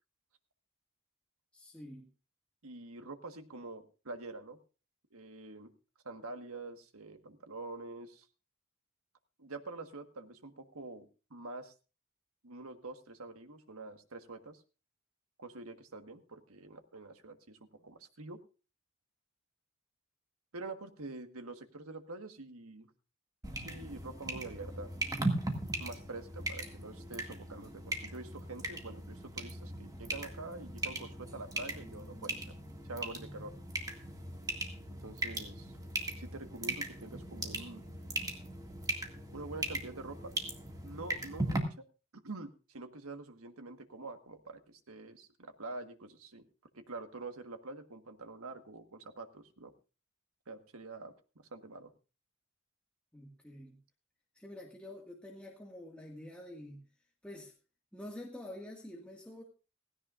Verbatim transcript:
Sí, Y ropa así como playera, ¿no? Eh, sandalias, eh, pantalones. Ya para la ciudad tal vez un poco más, unos dos, tres abrigos, unas tres suetas. Consideraría que estás bien, porque en la, en la ciudad sí es un poco más frío. Pero en la parte de, de los sectores de la playa sí, sí, ropa muy abierta, más fresca para que no estés sofocándote. Porque yo he visto gente, bueno, yo he visto turistas que llegan acá y llegan con sueta a la playa y no, no pueden estar, se van a morir de calor. Entonces, sí te recomiendo que tengas como un- una buena cantidad de ropa. No, no mucha, sino que sea lo suficientemente cómoda como para que estés en la playa y cosas así. Porque claro, tú no vas a ir a la playa con un pantalón largo o con zapatos, ¿no? O sea, sería bastante malo. ok. Sí, mira que yo, yo tenía como la idea de, pues, no sé todavía si irme solo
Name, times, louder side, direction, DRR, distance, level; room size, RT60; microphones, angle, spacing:
voice 1, 1.5-2.1 53.1-53.8 54.3-56.8 57.2-57.5 57.9-59.4, left 1 dB, 5° left, -2 dB, 1.9 m, -47 dB
voice 2, 2.6-4.6 5.1-5.7 6.0-8.3 9.4-11.7 12.4-14.6 15.4-18.4 20.5-22.9 23.5-24.9 25.8-32.5 32.9-33.5 35.0-35.8 36.2-37.8 39.3-40.3 40.8-41.8 42.1-46.4 46.7-49.7 50.5-51.9, right 3 dB, 85° right, 7 dB, 1.5 m, -46 dB
sound 1, 23.4-41.6, right 2 dB, 15° right, 2.1 m, -39 dB
16.5 x 16.5 x 2.5 m, 0.34 s
head